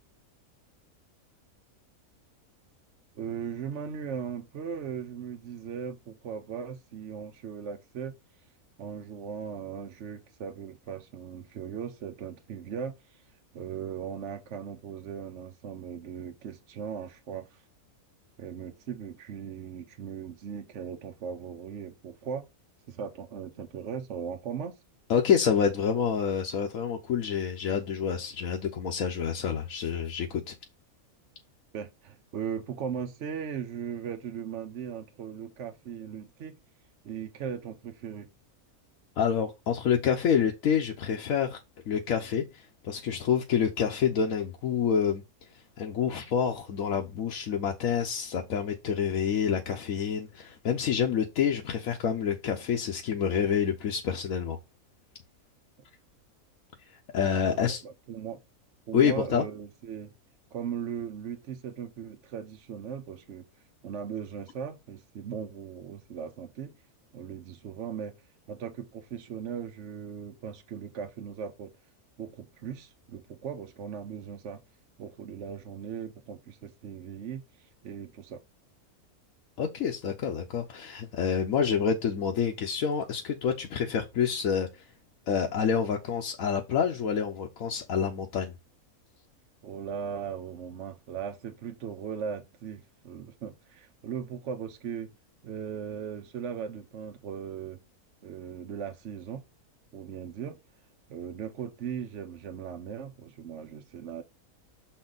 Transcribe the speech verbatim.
Euh, je m'ennuie un peu, euh, je me disais pourquoi pas si on se relaxait en jouant à un jeu qui s'appelle Fast and Furious, c'est un trivia. Euh, on n'a qu'à nous poser un ensemble de questions, un choix euh, multiple, et puis tu me dis quel est ton favori et pourquoi. Si ça t'in- euh, t'intéresse, on commence. Ok, ça va être vraiment, euh, ça va être vraiment cool. J'ai, j'ai hâte de jouer à, j'ai hâte de commencer à jouer à ça là. Je- J'écoute. Ben, euh, pour commencer, je vais te demander entre le café et le thé, et quel est ton préféré? Alors, entre le café et le thé, je préfère le café parce que je trouve que le café donne un goût, euh, un goût fort dans la bouche le matin. Ça permet de te réveiller, la caféine. Même si j'aime le thé, je préfère quand même le café. C'est ce qui me réveille le plus personnellement. Euh, est-ce... Bah, Pour moi, pour Oui, moi pourtant. euh, c'est comme le, le thé, c'est un peu traditionnel parce que on a besoin de ça et c'est bon pour aussi la santé. On le dit souvent, mais en tant que professionnel, je pense que le café nous apporte beaucoup plus. Le pourquoi? Parce qu'on a besoin de ça au cours de la journée pour qu'on puisse rester éveillé et tout ça. Ok, c'est d'accord, d'accord. Euh, moi, j'aimerais te demander une question. Est-ce que toi, tu préfères plus euh, euh, aller en vacances à la plage ou aller en vacances à la montagne? Oh là, au moment, là, c'est plutôt relatif. Le pourquoi? Parce que euh, cela va dépendre euh, euh, de la saison, pour bien dire. Euh, d'un côté, j'aime, j'aime la mer, parce que moi, je sais nager.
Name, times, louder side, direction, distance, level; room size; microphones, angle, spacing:
voice 1, 3.2-8.1 8.8-13.2 13.5-17.6 18.4-22.5 22.9-24.8 31.7-36.6 37.0-38.3 57.5-58.4 58.9-60.1 60.5-63.5 63.8-66.7 67.1-68.2 68.5-71.7 72.2-74.6 75.0-78.4 89.6-95.1 95.4-97.8 98.2-99.4 99.9-100.6 101.1-104.2, right 7 dB, 60° right, 1.0 m, -38 dB
voice 2, 25.1-30.5 39.2-41.6 41.9-45.2 45.8-54.6 57.1-57.8 58.9-59.4 79.6-84.7 85.3-88.5, left 7 dB, 70° left, 1.2 m, -27 dB
6.4 x 4.4 x 3.9 m
omnidirectional pair, 1.6 m